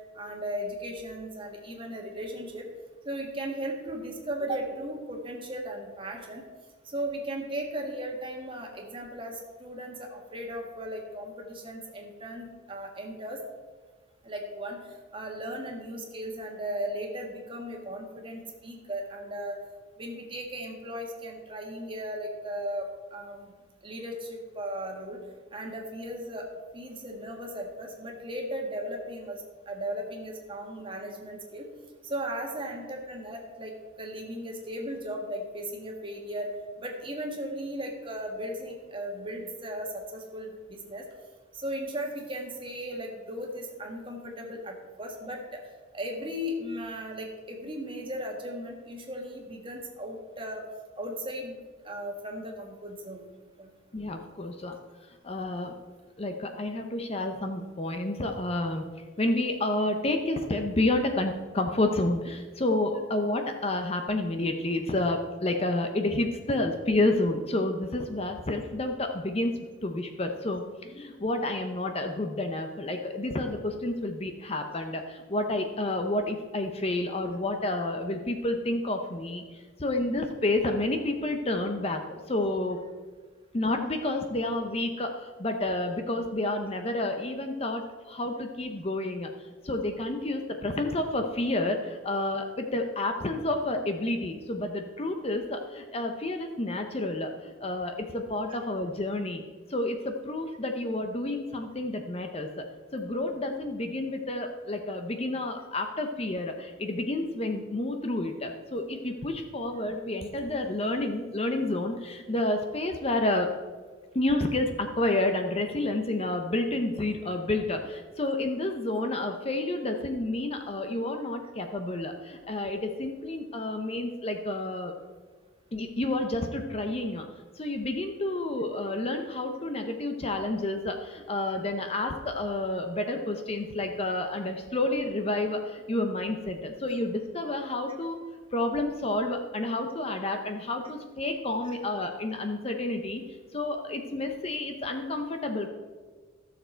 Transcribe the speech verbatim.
and uh, educations and even a relationship. So it can help to discover a true potential and passion. So we can take a real time uh, example as students are afraid of uh, like competitions enter, uh, enters like one uh, learn a new skills and uh, later become a confident speaker. And uh, when we take a employees can trying uh, like uh, um, leadership uh, role and uh, fears uh, feels nervous at first but later developing a, uh, developing a strong management skill. So as an entrepreneur like uh, leaving a stable job like facing a failure but eventually like uh, building uh, builds a successful business. So in short, we can say like growth is uncomfortable at first, but every mm, uh, like every major achievement usually begins out uh, outside uh, from the comfort zone. Yeah, of course. Uh, uh, like uh, I have to share some points. Uh, when we uh, take a step beyond a con- comfort zone, so uh, what uh, happen immediately? It's uh, like uh, it hits the fear zone. So this is where self doubt begins to whisper. So what I am not uh, good enough. Like these are the questions will be happened. What I uh, what if I fail or what uh, will people think of me? So in this space, uh, many people turn back. So not because they are weak uh, but uh, because they are never uh, even thought how to keep going. So they confuse the presence of a fear uh, with the absence of uh, ability. So but the truth is uh, uh, fear is natural. Uh, it's a part of our journey. So it's a proof that you are doing something that matters. So growth doesn't begin with a like a beginner after fear. It begins when move through it. So if we push forward, we enter the learning learning zone, the space where uh, new skills acquired and resilience in a built-in zero, uh, built. So in this zone, uh, failure doesn't mean uh, you are not capable. Uh, it is simply uh, means like. Uh, you you are just trying. So you begin to uh, learn how to negative challenges, uh, then ask uh, better questions like uh, and slowly revive your mindset. So you discover how to problem solve and how to adapt and how to stay calm uh, in uncertainty. So it's messy, it's uncomfortable,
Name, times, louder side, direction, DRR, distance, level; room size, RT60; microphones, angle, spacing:
voice 1, 0.1-2.7 3.0-6.5 6.8-13.4 14.2-19.6 20.0-23.5 23.8-25.2 25.5-26.5 26.7-31.7 32.0-36.5 36.8-41.1 41.5-45.6 45.9-50.6 51.0-51.6 51.8-53.2 53.6-53.7, equal, 25° right, 1 dB, 1.8 m, -36 dB
voice 2, 53.9-54.8 55.2-55.7 56.2-58.8 59.2-82.8 83.5-89.3 89.6-99.4 99.7-102.5 102.9-113.5 114.1-124.9 125.7-127.3 127.6-138.2 138.5-143.2 143.5-145.7, left 2 dB, 30° left, 5 dB, 0.7 m, -30 dB
14.5 x 6.8 x 4.5 m, 1.4 s
head